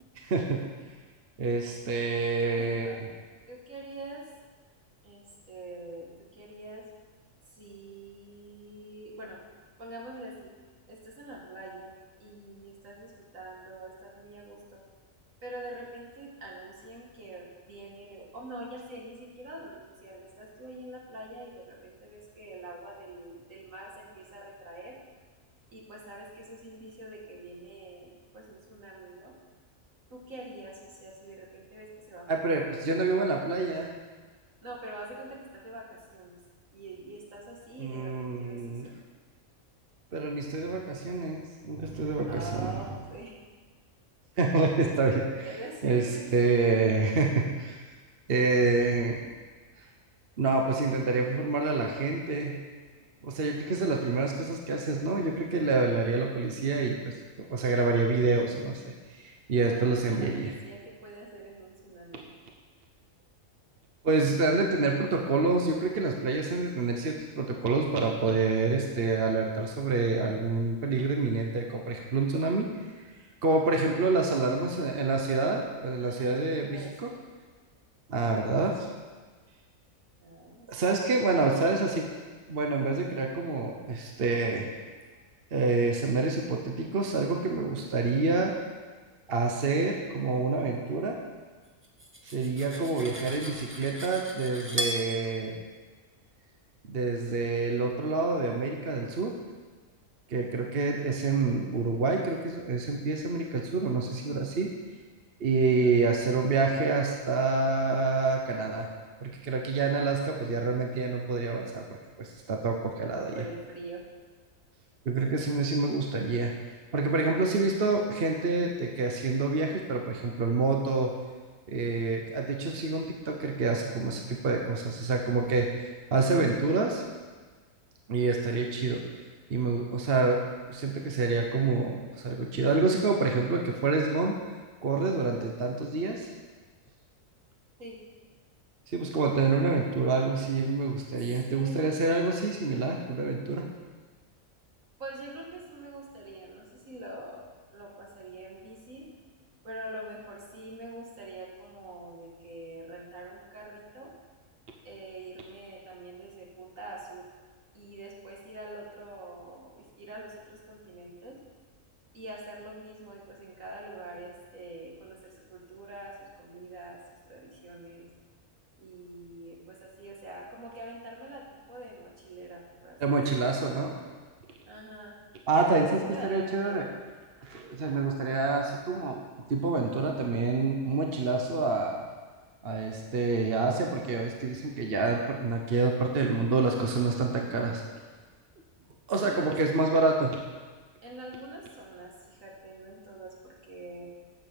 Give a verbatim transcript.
Este, ¿Tú qué harías, este, tú qué harías si, bueno, pongámosle así, estás en la playa y estás disfrutando, estás muy a gusto, pero de repente anuncian que viene, o no, ya sé, ni siquiera lo anuncian, estás tú ahí en la playa y de repente ves que el agua del, del mar se empieza a retraer y pues sabes que eso es indicio de que viene pues un tsunami, ¿no? ¿Tú qué harías? O sea, si de repente ves que se va a ah, pero pues yo no vivo en la playa. No, pero haz de cuenta que estás de vacaciones y, y estás así y de repente ves Mm, eso. pero ni estoy de vacaciones, nunca estoy de vacaciones. Ah, ok. Está bien. Ya lo sé. Este, eh, no, pues intentaría informarle a la gente. O sea, yo creo que es de las primeras cosas que haces, ¿no? Yo creo que le hablaría a la policía y pues, o sea, grabaría videos, no sé. Y después los La enviaría. policía, ¿qué puede hacer en un tsunami? Pues han de tener protocolos, yo creo que las playas han de tener ciertos protocolos para poder este, alertar sobre algún peligro inminente, como por ejemplo un tsunami, como por ejemplo las alarmas en la ciudad, en la Ciudad de Las... México. Ah, ¿verdad? Ah, ¿Sabes sí. qué? Bueno, ¿sabes así? Bueno, en vez de crear como este eh, escenarios hipotéticos, algo que me gustaría hacer como una aventura sería como viajar en bicicleta desde, desde el otro lado de América del Sur, que creo que es en Uruguay, creo que es, es, empieza América del Sur, o no sé si Brasil, y hacer un viaje hasta Canadá, porque creo que ya en Alaska pues ya realmente ya no podría avanzar, porque pues está todo congelado Por ya. el frío. Yo creo que sí me, sí me gustaría. Porque, por ejemplo, sí he visto gente de que haciendo viajes, pero por ejemplo en moto. Eh, de hecho, sigo un TikToker que hace como ese tipo de cosas. O sea, como que hace aventuras y estaría chido. Y me, o sea, siento que sería como pues, algo chido. Algo así como, por ejemplo, que Forrest Gump corre durante tantos días. Sí. Sí, pues como tener una aventura, algo así, a mí me gustaría. ¿Te gustaría Sí. hacer algo así similar, una aventura? Pues yo creo que sí me gustaría, no sé si lo, lo pasaría en bici, pero a lo mejor sí me gustaría como de que rentar un carrito, eh, irme también desde punta a sur y después ir al otro, ir a los otros continentes y hacer lo mismo, y pues en cada lugar este, conocer su cultura, sus comidas, sus tradiciones y pues así, o sea, como que aventarme la tipo de mochilera, por De así decirlo. mochilazo, ¿no? Ajá. Ah, también sabes que estaría Esa, chévere. O sea, me gustaría así como tipo aventura también, un mochilazo a, a este, a Asia, porque ya ves que dicen que ya por- en aquella parte del mundo las cosas no están tan caras. O sea, como que es más barato. en algunas zonas, fíjate, no en todas, porque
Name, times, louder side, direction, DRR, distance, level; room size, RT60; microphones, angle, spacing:
voice 1, 0.3-0.6 1.4-2.9 32.3-33.9 37.8-38.9 40.1-42.7 44.4-45.4 45.8-47.9 48.3-49.2 50.4-52.5 53.2-60.5 64.0-72.7 73.4-77.1 78.1-78.9 80.7-82.1 82.5-84.7 85.5-88.5 89.3-91.2 92.2-95.6 96.9-99.3 100.3-104.7 105.4-108.9 109.2-111.9 112.2-113.4 115.0-116.5 116.9-121.1 121.7-127.0 128.1-129.0 129.5-130.4 130.7-134.4 134.8-136.3 138.9-143.7 173.0-173.9 175.5-176.8 177.4-179.2 179.5-182.0 182.6-187.8 189.1-190.4, right 3 dB, 50° right, 1 dB, 1.1 m, -27 dB
voice 2, 2.4-3.0 3.5-4.2 5.0-6.1 6.3-6.8 7.5-9.4 9.8-10.5 10.9-11.9 12.2-14.8 15.4-25.0 25.7-29.3 30.1-33.4 34.6-36.4 36.7-38.9 42.3-43.4 45.4-46.8 59.6-62.3 73.8-74.3 76.0-77.2 80.2-81.6 105.7-106.0 112.9-114.0 137.8-138.0 141.3-141.8 145.0-147.4 147.7-149.1 149.6-154.1 154.8-157.3 157.7-161.4 162.1-167.0 167.3-168.1 168.8-173.2 174.7-175.1 175.7-176.9 189.2-189.6 191.0-194.1, right 1 dB, 70° right, -2 dB, 2.3 m, -44 dB
Cutlery silverware, 91.8-95.0, equal, 10° right, 1.0 m, -36 dB
9.7 x 6.8 x 7.0 m, 1.4 s
omnidirectional pair, 1.4 m